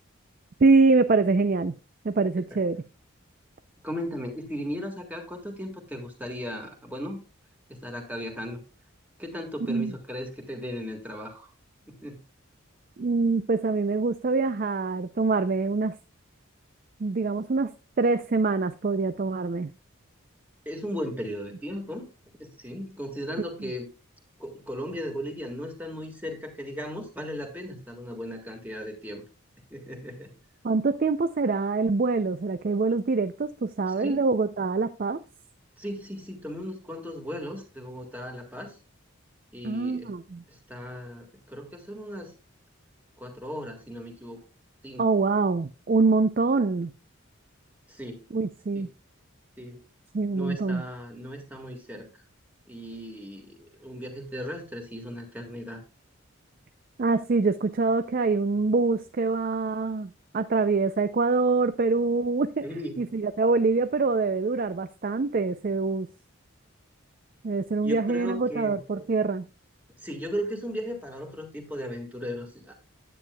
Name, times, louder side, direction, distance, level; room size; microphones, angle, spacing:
voice 1, 0.6-1.7 2.0-2.8 9.7-9.9 13.0-15.9 17.0-17.7 18.0-19.7 30.6-35.2 39.6-40.4 45.0-46.9 48.3-48.9 50.1-50.8 57.0-62.7 63.0-66.1 67.4-69.5, right 3 dB, 40° right, 0.4 m, -24 dB
voice 2, 3.8-7.2 7.7-8.6 9.2-11.5 11.9-12.2 20.6-22.1 22.4-23.9 24.4-29.2 29.7-30.3 34.0-34.2 35.8-38.8 39.5-40.1 40.5-42.3 43.2-44.4 44.8-45.1 47.9-48.2 48.7-48.9 49.6-49.8 50.3-52.2 52.7-55.8 62.6-63.0 67.8-68.8 70.0-72.7, equal, 10° right, 1.7 m, -36 dB
10.0 x 8.8 x 2.3 m
head